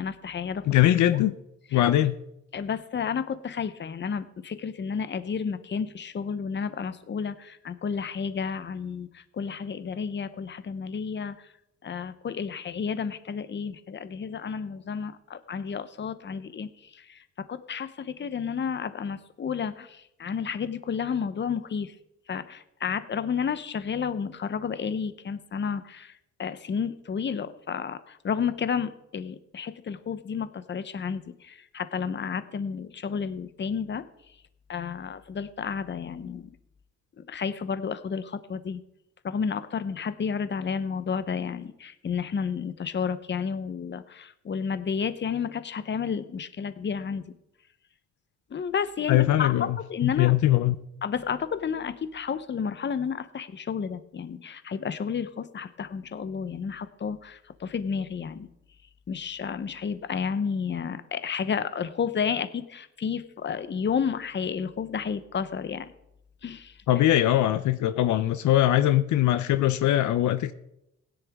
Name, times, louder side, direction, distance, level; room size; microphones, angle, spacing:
voice 1, 0.0-0.6 1.7-1.8 2.5-11.3 11.8-21.9 22.3-26.1 26.4-34.1 34.7-36.5 37.2-38.8 39.2-47.2 48.5-50.3 51.0-58.5 59.1-65.9 66.4-66.8, left 6 dB, 35° left, 0.9 m, -31 dB
voice 2, 0.7-1.3 1.7-2.1 49.1-50.8 66.9-70.5, left 13 dB, 70° left, 0.7 m, -22 dB
16.5 x 10.5 x 3.6 m
cardioid pair, 90°, 30 cm